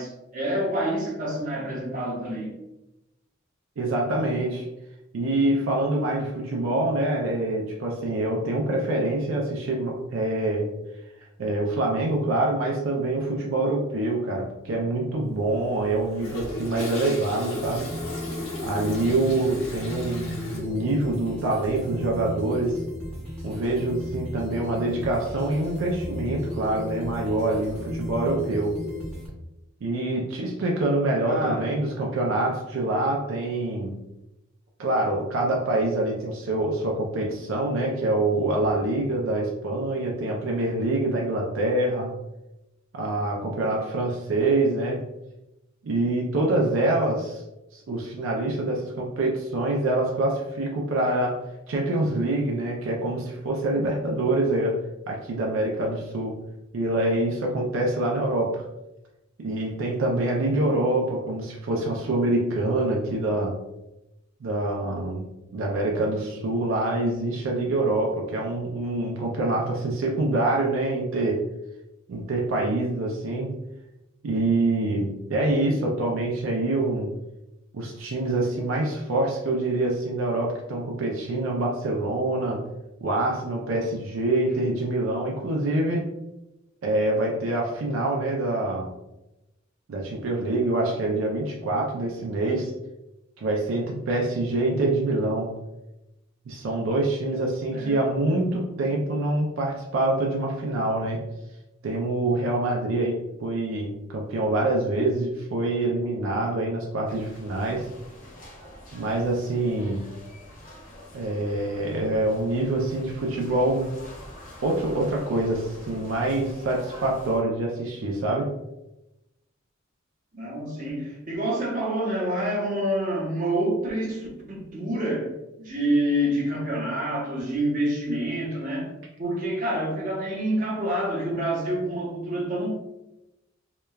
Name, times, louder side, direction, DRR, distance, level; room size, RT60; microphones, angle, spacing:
voice 1, 0.0-2.5 31.2-31.7 97.7-98.1 120.3-125.3 125.6-128.9 129.2-132.7, right 1 dB, 45° right, -3 dB, 0.7 m, -27 dB
voice 2, 3.8-4.7 5.1-10.7 11.4-17.9 18.6-22.8 23.4-28.8 29.8-34.0 34.8-42.1 42.9-45.0 45.8-47.4 47.7-51.4 51.7-54.8 55.1-56.4 56.7-58.6 59.4-63.6 64.4-65.3 65.5-71.4 72.1-73.5 74.2-77.1 77.7-82.6 83.0-86.1 86.8-88.9 89.9-92.7 93.4-95.5 96.5-101.2 101.8-107.9 108.9-110.1 111.1-113.9 114.6-118.5, right 2 dB, 80° right, -1 dB, 0.4 m, -25 dB
Toilet flush, 15.3-20.6, left 1 dB, 90° left, 0.9 m, -36 dB
sound 1, 17.4-29.3, left 1 dB, 5° left, 0.6 m, -35 dB
sound 2, 107.0-117.4, equal, 45° left, 0.7 m, -46 dB
2.8 x 2.2 x 2.2 m, 0.93 s
head